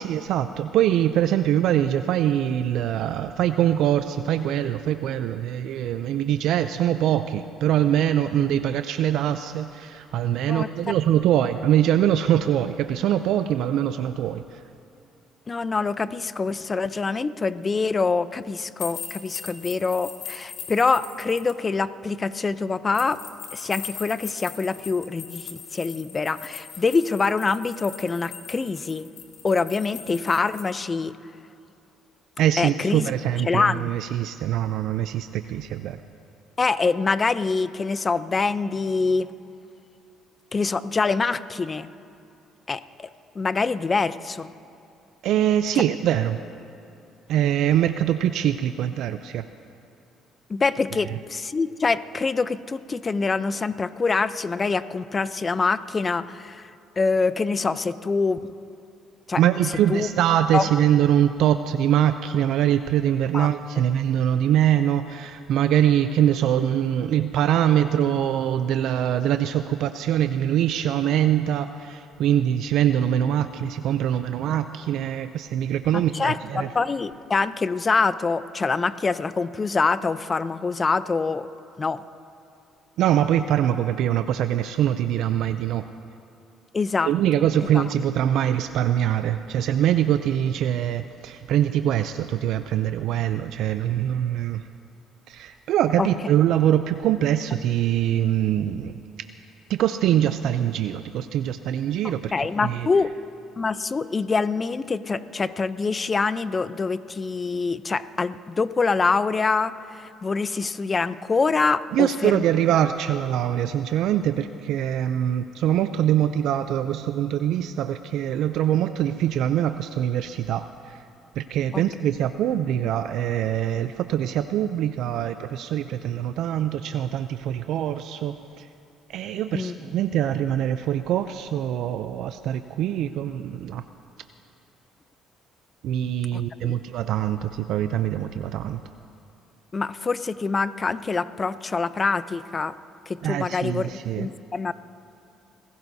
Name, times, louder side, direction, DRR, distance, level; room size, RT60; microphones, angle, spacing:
voice 1, 0.0-14.6 32.4-36.0 45.2-46.4 47.3-49.5 50.9-51.2 59.4-76.7 83.0-85.9 87.1-94.7 95.3-99.0 99.7-102.3 102.6-102.9 111.9-121.0 121.4-128.7 129.1-133.8 135.8-138.8 143.2-144.3, right 10 dB, 70° right, 10 dB, 0.4 m, -23 dB
voice 2, 15.5-23.2 23.5-29.1 29.4-31.2 32.6-33.1 33.5-33.9 36.6-39.3 40.5-41.9 42.7-42.8 43.3-44.5 45.7-45.8 50.5-56.7 57.0-58.4 59.3-59.4 59.9-60.1 60.5-60.7 63.3-63.5 75.9-81.5 81.8-82.0 86.7-87.1 87.7-87.8 96.0-96.1 102.0-103.1 103.6-112.4 121.7-121.8 129.5-129.8 136.3-136.8 139.7-142.7 143.1-143.9 144.2-144.7, left 4 dB, 30° left, 14 dB, 0.6 m, -25 dB
sound 1, 18.8-21.5 22.9-30.6, left 8 dB, 75° left, 2.3 m, -39 dB
26.5 x 16.5 x 2.7 m, 2.6 s
supercardioid pair, 85°, 0 cm